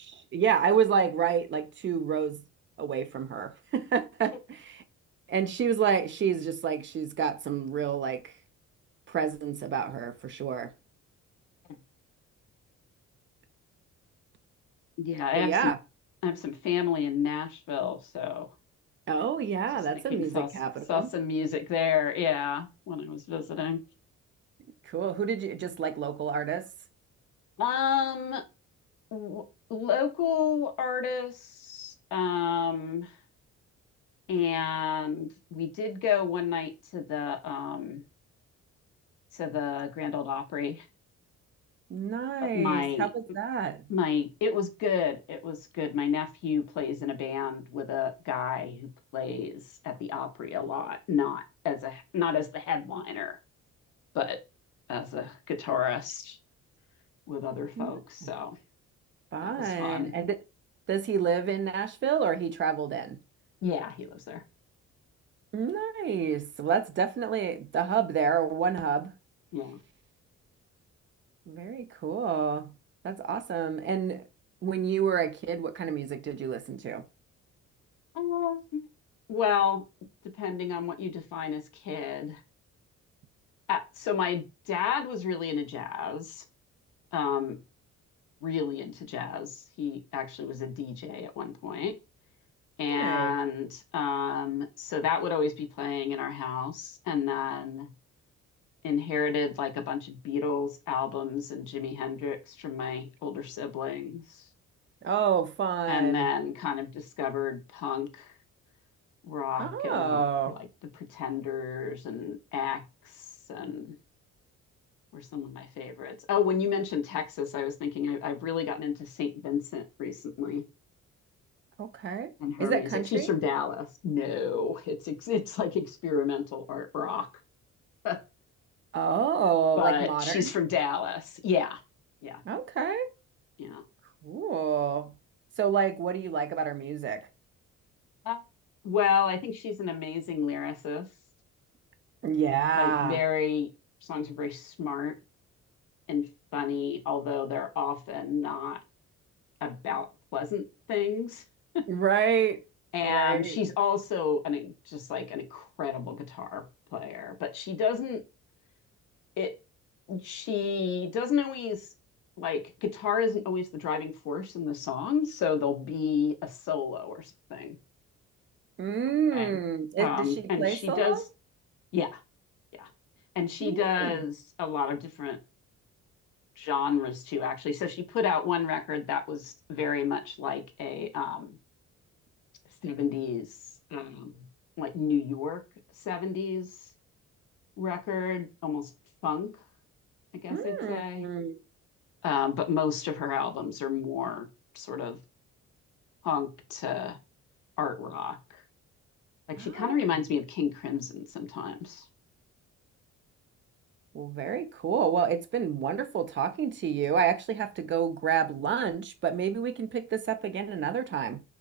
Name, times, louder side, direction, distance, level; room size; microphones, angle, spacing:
voice 1, 0.3-2.4 2.8-4.8 5.3-8.3 9.1-10.7 15.4-15.8 19.1-21.1 24.9-26.7 41.9-43.9 57.8-58.3 59.3-60.3 60.9-63.2 65.5-69.1 71.5-72.7 73.0-74.2 74.6-77.0 92.9-93.3 105.0-106.3 109.6-110.6 121.8-122.3 122.6-123.3 128.9-130.5 132.5-133.1 134.2-135.1 135.6-137.2 142.2-143.2 151.9-152.6 153.0-153.6 168.8-171.2 173.6-174.2 190.5-191.6 199.6-199.9 204.1-211.4, right 7 dB, 40° right, 0.4 m, -29 dB
voice 2, 15.0-15.7 16.2-18.5 20.1-20.5 20.9-23.8 27.6-28.4 29.1-33.2 34.3-38.0 39.3-40.9 42.4-43.1 43.9-53.4 54.1-54.4 54.9-56.4 57.3-58.6 59.4-60.1 63.6-64.4 69.5-69.8 78.1-78.9 79.3-79.8 80.4-82.4 83.7-86.4 87.1-87.6 88.4-92.0 92.8-97.9 98.8-104.4 105.9-108.3 109.2-110.6 111.0-114.0 115.1-120.7 122.4-127.3 128.0-128.2 129.8-131.8 132.2-132.4 133.6-133.8 138.2-138.4 138.8-141.1 142.8-143.7 144.1-145.2 146.1-148.8 149.6-151.4 151.7-151.8 152.9-156.7 156.9-158.2 159.4-159.5 160.1-161.9 162.4-167.8 169.3-169.6 170.0-171.2 171.9-172.2 172.8-172.9 173.4-175.4 176.6-181.6 182.8-183.5 183.9-184.4 184.8-185.6 186.1-186.7 187.8-188.9 189.2-189.6 190.3-191.3 192.2-194.5 194.7-195.2 196.2-197.2 197.8-198.6 199.5-202.0, left 7 dB, 80° left, 0.5 m, -31 dB
2.8 x 2.1 x 2.3 m
cardioid pair, 90°, 30 cm